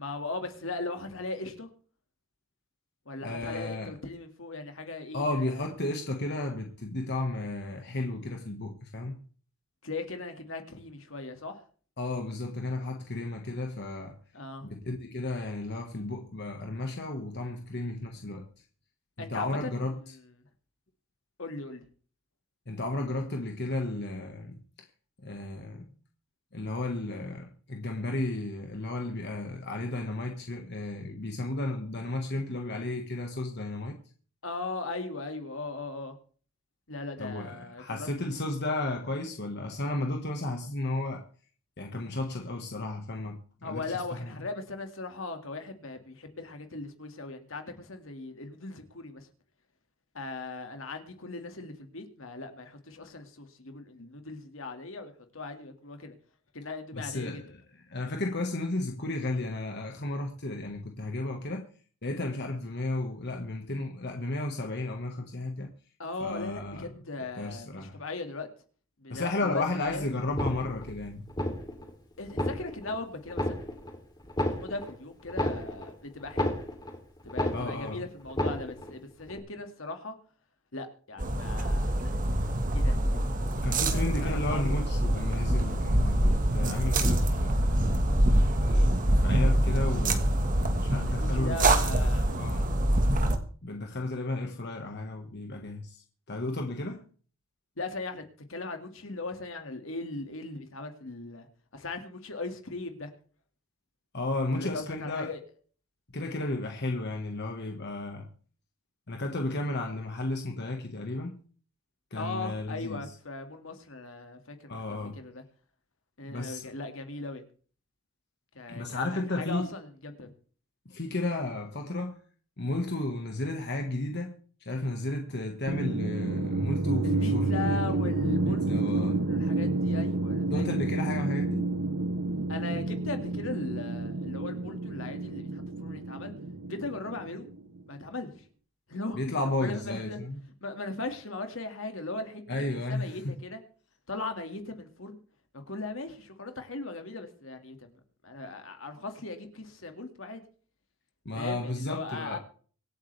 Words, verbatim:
ما هو اه بس لا، لو حط عليها قشطه ولا حط عليها، انت اه. قلت لي من فوق يعني حاجه ايه آه، يعني. بيحط قشطة كده بتدي طعم آه، حلو كده في البق، فاهم؟ تلاقي كده كأنها كريمي شويه، صح؟ اه بالظبط، كأنك حاطط كريمة كده، ف اه. بتدي كده يعني اللي هو في البق بقى قرمشة وطعم كريمي في نفس الوقت. انت انت عمرك عامه. جربت قول لي قول لي. انت عمرك جربت قبل كده ال... آه، اللي هو ال- الجمبري، اللي هو اللي بيبقى عليه دايناميت شريمب، آه، بيسموه داين- دايناميت شريمب، اللي هو بيبقى عليه كده صوص دايناميت. اه ايوه ايوه اه اه اه. لا لا، طب ده حسيت جربته. الصوص ده كويس ولا؟ اصل انا لما دوقته مثلا حسيت ان هو يعني كان مشطشط قوي الصراحه، فاهم؟ ما ما هو قدرتش لا، هو كان استحمل. حراق، بس انا الصراحه كواحد ب- بيحب الحاجات اللي سبايسي قوي. يعني انت عندك مثلا زي النودلز الكوري مثلا. آه انا عندي كل الناس اللي في البيت ما لا ما يحطوش اصلا الصوص، يجيبوا ال- النودلز دي عاديه ويحطوها عادي وياكلوها كده كأنها اندومي بس عاديه جدا. انا فاكر كويس ان النودلز الكوري غاليه. انا اخر مره رحت يعني كنت هجيبها وكده، لقيتها مش عارف ب مية و... لا ب ميتين و... لا ب مية وسبعين او مية وخمسين حاجه كده. اه لا لا بجد، فكرتهاش آه، مش الصراحه. طبيعيه دلوقتي. بس هي دلوقتي حلوه لو واحد دلوقتي عايز فاهم. يجربها مره كده يعني. تحسها كده كأنها وجبه كده مثلا، تاخدها في اليوم كده، بتبقى حلوه، تبقى اه تبقى جميله اه. في الموضوع ده. بس بس غير كده الصراحه لا يعني ما. ايه ده؟ كان في ترند كده اللي هو انا الموتزو لما نزل، كان عامل كده في علب كده، ومش عارف دخلوا. لا اه، بتدخله تقريبا اير فراير او حاجه وبيبقى جاهز. انت دوقته قبل كده؟ لا، ثانية واحدة، انت بتتكلم عن الموتشي اللي هو ثانية واحدة، ال- ايه ال- ايه اللي بيتعمل في ال اصل عارف الموتشي الايس كريم ده، اه ولا الموتشي انت ايس قصدك كريم على حاجة؟ ده كده كده بيبقى حلو يعني، اللي هو بيبقى. انا اكلته قبل كده من عند محل اسمه تاياكي تقريبا، كان اه آه، ايوه، لذيذ. في مول مصر انا اه فاكر قبل اه. كده ده. آه، بس لا جميل اوي. بس عارف كان انت حاجة في اصلا جامدة. في كده فتره مولتو نزلت حاجات جديده، مش عارف نزلت تعمل آه، مولتو في الفرن. البيتزا بيتزا والمولتو في اه. الفرن والحاجات دي، ايوه انا دوقت قبل فاكر. كده حاجه من الحاجات دي؟ انا جبت قبل كده ال- اللي هو المولتو العادي اللي بيتحط في الفرن يتعمل. جيت اجرب اعمله، ما اتعملش. اللي هو بيطلع ما بايظ، ما ايوه ما فاهم. ما ما نفش، ما عملش اي حاجه، اللي هو الحته ايوه تحسها ايوه. ميته كده، طالعه ميته من الفرن. باكلها ماشي، شوكولاته حلوه جميله، بس يعني طب انا ارخص لي اجيب كيس مولتو عادي. ما فاهم يعني اللي هو بالظبط أ- أ- بقى.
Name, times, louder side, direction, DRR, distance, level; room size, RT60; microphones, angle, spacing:
voice 1, 0.0-1.7 3.1-5.5 9.8-11.6 14.3-14.7 19.2-20.0 21.4-21.8 34.4-36.2 36.9-38.1 43.6-49.3 50.1-56.2 56.5-57.4 66.0-68.5 69.0-70.1 72.2-73.6 74.6-76.5 77.2-80.2 80.7-82.2 82.7-83.0 83.9-84.7 88.9-89.9 91.1-92.4 97.8-98.2 98.5-101.5 101.7-103.1 104.5-105.5 112.2-115.4 116.2-117.4 118.5-120.3 127.0-130.7 132.5-136.3 136.7-137.5 137.9-138.5 138.9-139.2 139.6-140.2 140.6-143.6 144.1-145.2 145.5-147.9 148.2-150.4 151.3-152.4, left 3 dB, 70° left, 6 dB, 2.1 m, -38 dB
voice 2, 3.2-3.9 5.1-9.2 12.0-14.2 14.6-18.4 19.2-20.0 22.7-24.6 25.2-25.8 26.5-34.0 37.2-41.3 41.8-43.8 44.1-44.3 56.9-61.7 62.0-65.7 66.2-66.9 67.4-68.0 69.1-71.3 77.5-78.1 83.1-83.2 83.5-87.6 88.6-92.7 93.6-96.0 96.3-97.0 104.1-105.3 106.1-108.3 109.1-111.4 112.1-113.1 114.7-115.2 116.2-116.7 118.7-119.7 120.8-122.2 122.6-124.3 124.6-127.8 128.4-129.3 130.4-131.7 139.1-140.4 142.5-143.3 151.2-152.4, left 2 dB, 55° left, 3 dB, 1.6 m, -33 dB
sound 1, 70.2-70.9 71.3-71.9 72.2-73.0 73.3-74.0 74.2-77.0 77.3-78.0 78.2-78.9 79.3-79.4, left 1 dB, 20° left, 3.1 m, -32 dB
sound 2, 81.2-93.4, right 1 dB, 40° right, 1.6 m, -25 dB
sound 3, 125.7-137.8, right 2 dB, 80° right, 0.9 m, -30 dB
25.0 x 8.6 x 3.4 m, 0.42 s
head